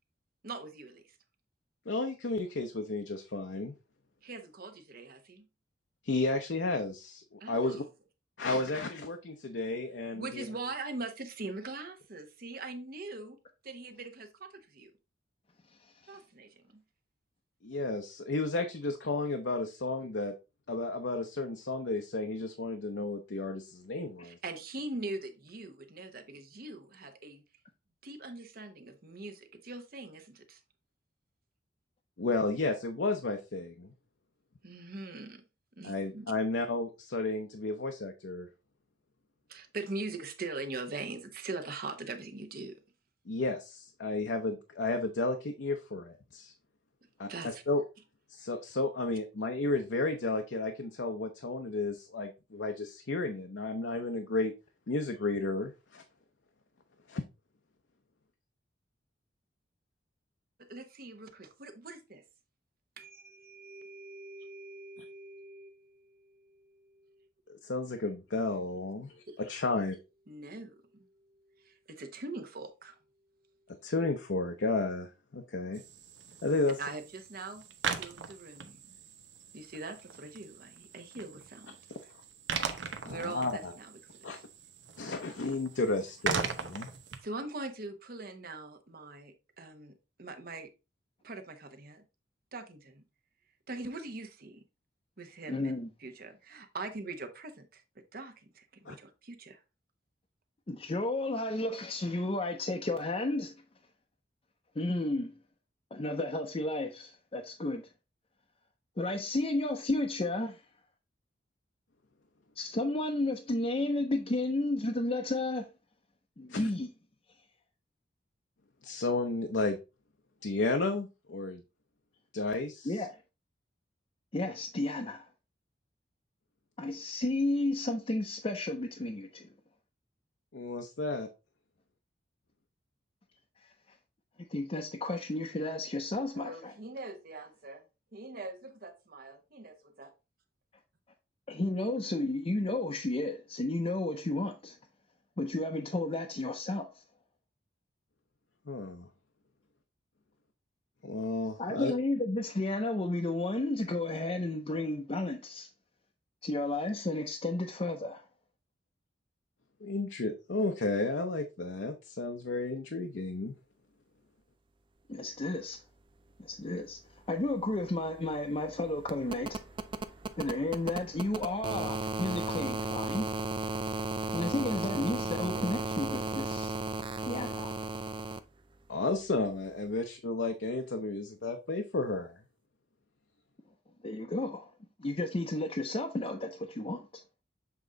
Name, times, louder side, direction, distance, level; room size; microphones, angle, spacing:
voice 1, 0.4-1.0 4.2-5.4 7.4-7.8 10.1-13.4 13.6-14.9 16.1-16.5 24.2-27.4 28.0-30.6 34.6-35.4 35.8-36.3 39.5-42.8 47.3-47.6 60.6-62.2 63.0-66.6 69.3-69.4 70.3-71.1 71.6-72.9 76.8-77.6 78.0-78.8 79.5-81.8 83.1-83.9 84.3-84.4 87.2-90.7 91.2-92.0 92.5-93.0 93.7-94.6 95.2-95.7 96.0-97.8 98.1-99.6 136.3-137.8 138.1-140.1, right 2 dB, 55° right, 1.0 m, -42 dB
voice 2, 1.9-3.7 6.0-7.7 8.4-10.4 17.6-20.3 20.7-24.4 32.2-33.9 35.8-38.5 43.3-46.5 47.2-47.8 48.3-54.5 54.9-56.0 57.1-57.2 67.5-70.0 73.8-75.8 76.4-76.8 83.0-83.7 84.2-84.4 85.0-86.9 98.9-99.0 116.5-116.7 118.8-119.8 120.4-121.6 122.3-123.1 130.5-131.3 148.7-149.1 151.0-151.9 159.8-163.5 178.9-182.4, left 2 dB, 75° left, 0.7 m, -33 dB
sound 1, 75.7-87.2, right 5 dB, 90° right, 0.8 m, -40 dB
voice 3, 95.5-95.9 100.7-103.5 104.8-105.3 105.9-107.9 109.0-110.6 112.6-115.7 116.4-116.9 122.8-123.2 124.3-125.3 126.8-129.5 134.5-136.7 141.5-144.8 145.4-147.0 151.6-155.7 156.4-158.2 165.1-165.8 166.4-167.0 167.3-169.6 170.4-173.3 174.3-176.7 177.2-177.7 184.0-184.7 185.0-187.2, left 2 dB, 30° left, 0.6 m, -32 dB
sound 2, 167.2-167.3 167.5-178.4 179.8-179.9, right 3 dB, 25° right, 0.4 m, -35 dB
7.1 x 3.7 x 3.8 m
head